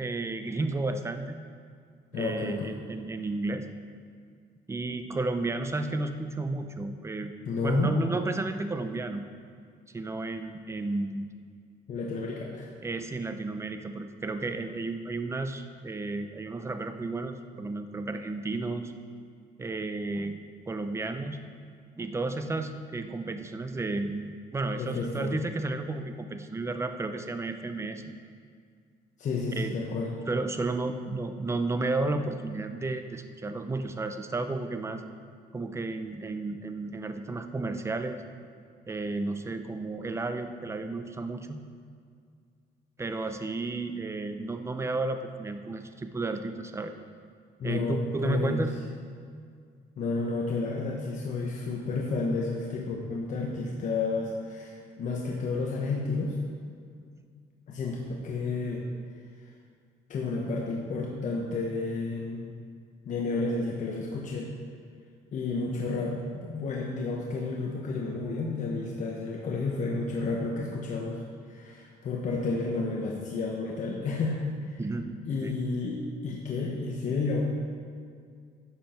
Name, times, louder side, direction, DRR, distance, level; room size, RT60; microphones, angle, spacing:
voice 1, 0.0-1.4 2.1-3.7 4.7-7.3 7.6-9.3 9.9-11.3 12.8-18.9 19.6-20.4 20.7-21.4 22.0-28.1 29.5-30.0 30.3-35.0 35.5-38.2 38.9-41.6 43.0-46.9 47.6-48.7 74.8-75.6, right 2 dB, 15° right, 8 dB, 0.7 m, -32 dB
voice 2, 2.1-2.8 7.5-8.0 11.9-12.7 24.8-25.4 29.2-30.1 47.6-48.6 50.0-56.4 57.7-58.8 60.1-62.6 63.0-64.5 65.3-74.4 74.6-74.8 75.2-77.4, left 3 dB, 45° left, -2 dB, 1.2 m, -31 dB
11.5 x 7.6 x 4.5 m, 2.1 s
cardioid pair, 110°, 17 cm